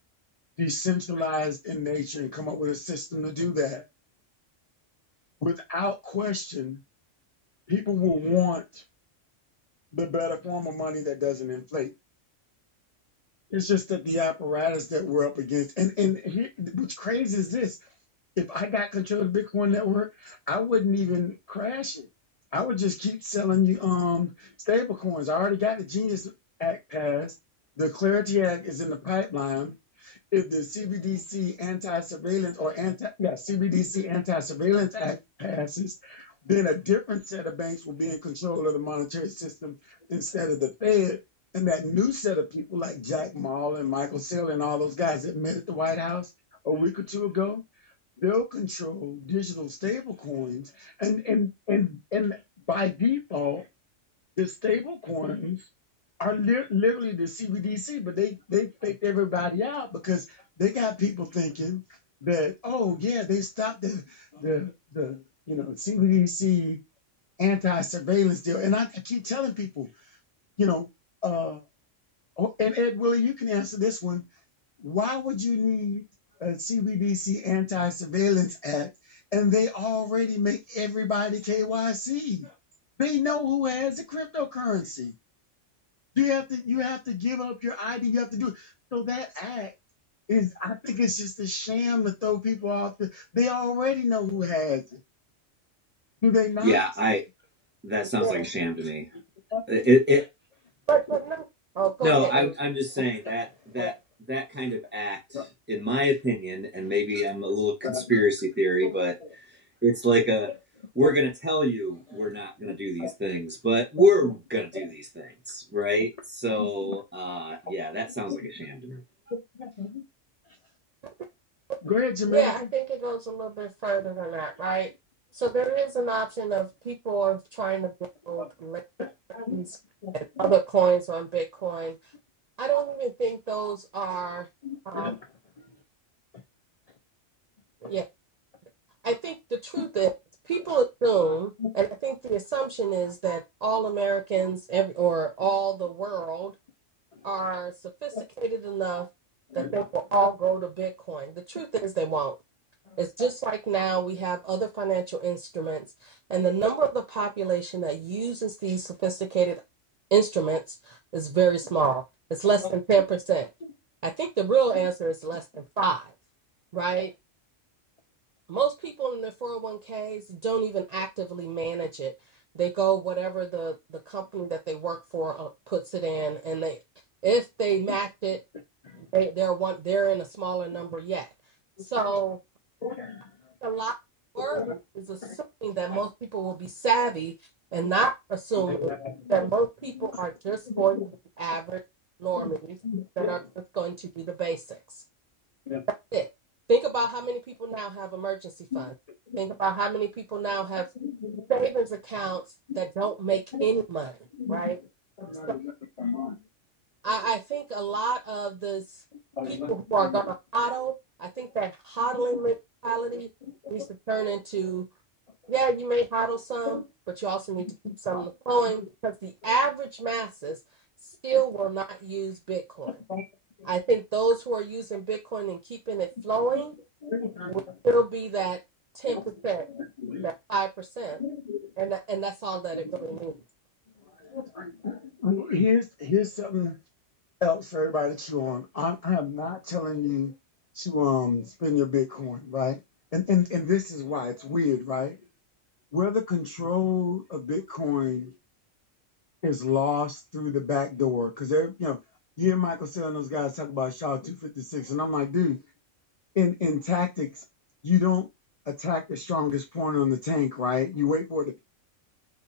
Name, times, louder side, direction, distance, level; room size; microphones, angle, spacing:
voice 1, 0.6-3.8 5.4-6.8 7.7-8.8 9.9-11.9 13.5-17.8 18.4-22.1 22.5-26.3 26.6-27.3 27.8-29.8 30.0-41.2 41.5-46.3 46.6-47.6 48.2-52.4 52.7-53.7 54.4-55.6 56.2-61.8 62.2-66.8 67.4-69.9 70.6-70.9 71.2-71.6 72.4-74.2 74.8-76.0 76.4-82.5 83.0-85.1 86.2-89.7 90.3-95.0 96.2-96.8 99.5-99.6 103.8-103.9 105.3-105.5 107.8-108.0 108.8-108.9 109.2-109.3 113.0-113.1 116.6-116.9 118.3-118.4 119.3-120.0 121.8-122.7 128.4-128.5 129.0-129.7 130.0-130.1 130.4-130.5 134.6-135.2 135.6-135.7 137.8-138.0 139.8-139.9 141.6-141.7 148.1-148.2 149.5-149.8 177.9-178.0 182.0-182.2 182.8-183.3 183.7-183.8 184.4-184.7 185.2-185.3 185.9-186.0 187.8-187.9 188.6-189.4 190.0-190.1 190.7-191.1 192.3-192.5 192.8-193.5 195.7-195.8 198.7-198.9 199.3-199.4 201.0-201.4 202.7-202.8 203.5-203.6 204.4-204.7 205.2-205.7 206.0-206.4 209.4-210.2 213.1-213.2 213.8-213.9 215.4-215.5 216.7-216.8 217.8-218.3 221.3-221.4 223.1-223.2 226.5-226.6 227.0-227.6 229.0-229.2 229.7-230.3 231.2-231.7 232.7-233.2 234.2-236.8 237.4-240.3 240.7-242.8 243.1-245.2 245.9-248.3 249.4-252.0 252.4-255.6 256.4-257.4 257.8-258.3 258.7-261.6, left 6 dB, 50° left, 0.4 m, -27 dB
voice 2, 96.6-97.2 97.8-99.1 99.7-100.3 102.0-103.5 103.7-103.9 104.3-105.4 105.7-109.1 109.8-110.5 110.9-119.0, equal, 10° right, 0.8 m, -25 dB
voice 3, 100.9-101.4 101.8-102.5 122.3-124.9 125.3-127.9 128.3-128.8 129.5-129.7 130.4-132.0 132.6-134.5 134.9-135.1 137.8-138.0 139.0-140.1 140.5-146.5 147.2-147.7 148.0-149.1 149.5-149.8 150.1-152.4 153.0-159.6 160.1-162.0 162.3-163.5 164.0-166.1 166.7-167.1 168.5-172.1 172.5-176.8 177.2-178.4 179.0-181.3 181.9-182.4 183.6-183.9 184.3-185.2 185.6-187.3 187.7-188.9 189.3-191.0 191.4-191.8 192.2-192.8 193.2-193.4 193.8-194.8 196.1-196.3 196.7-198.9 199.4-200.9 201.5-202.4 202.8-204.1 204.5-204.8 207.0-208.8 209.5-210.2 210.5-210.9 211.2-212.5 212.8-213.3 213.7-214.9 215.5-216.8 217.2-217.7 218.0-220.6 221.2-222.9 223.6-226.7 227.5-228.6 228.9-229.2 229.4-229.6 230.2-231.2 231.8-233.3, right 5 dB, 80° right, 0.3 m, -27 dB
3.9 x 2.7 x 2.5 m
omnidirectional pair, 1.3 m